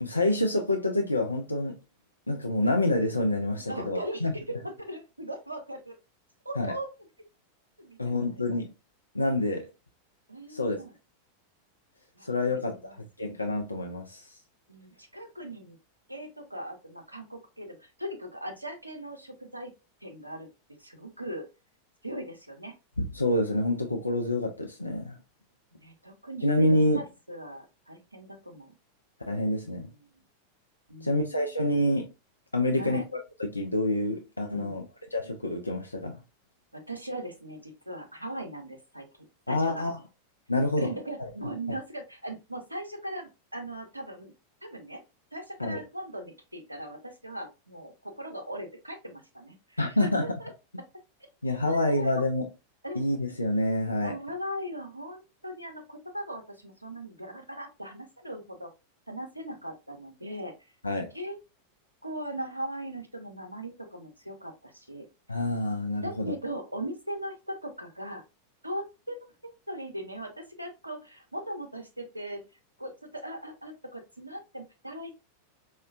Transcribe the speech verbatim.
最初そこ行った時は本当になんかもう涙出そうになりましたけど、わかるわかる。すごいわかる。はい。本当に。なんで、うん。そうですね。それは良かった発見かなと思います。うん、近くに日系とか、あとまあ韓国系でも、とにかくアジア系の食材店があるってすごく強いですよね。そうですね。本当心強かったですね。ね、特ちなにクリスマみに、スは大変だと思大変ですね。う。うちなみに最ん。初にアメリカに来はい。られた時、どういう、あうん。の、カルチャーショックを受けましたか？私はですね、実はハワイなんです、最近、最初は。ああー、なるほど。だから、ものすごい、あもう最初から、あの、多分多分ね、最初かはい。らロンドンに来ていたら、私はもう心が折れて帰ってましたね。いや、ハワイはでもうん、いいですよね。はハい。ワイは本当にあの言葉が私もそんなにガラガラって話せるほど話せなかったので、はい。結構あのハワイの人の訛りとかも強かったし、ああ、なるだほど。けどお店の人とかがとってもフレンドリーでね、私がこうもたもたしてて、こうちょっとあああとか詰まっても大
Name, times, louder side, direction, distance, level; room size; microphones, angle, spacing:
voice 1, 0.0-1.7 2.3-4.3 6.6-6.7 8.0-8.7 9.1-9.7 10.5-10.8 12.2-14.3 23.0-25.2 26.4-27.0 29.3-29.9 31.0-32.1 32.5-33.0 33.4-34.8 35.1-36.2 39.5-40.0 40.5-40.9 41.2-41.3 45.6-45.8 49.8-50.3 51.4-52.5 53.0-54.1 60.8-61.1 65.3-66.3, left 1 dB, 85° left, 0.3 m, -27 dB
voice 2, 3.7-6.0 6.4-6.9 7.8-8.4 10.3-10.9 12.2-13.0 14.7-15.8 16.1-19.7 20.0-20.5 20.8-21.4 22.0-22.7 25.7-26.5 26.9-28.7 29.6-30.1 30.9-31.5 32.7-33.0 34.5-34.8 36.7-39.1 39.5-39.8 40.8-44.3 44.6-45.0 45.3-50.1 50.4-50.5 51.7-52.2 52.8-53.0 54.0-58.7 59.1-60.5 61.1-61.4 62.0-65.1 66.0-68.2 68.6-72.4 72.8-75.1, right 1 dB, 85° right, 0.6 m, -39 dB
3.7 x 2.1 x 2.3 m
figure-of-eight pair, 90°, 0 cm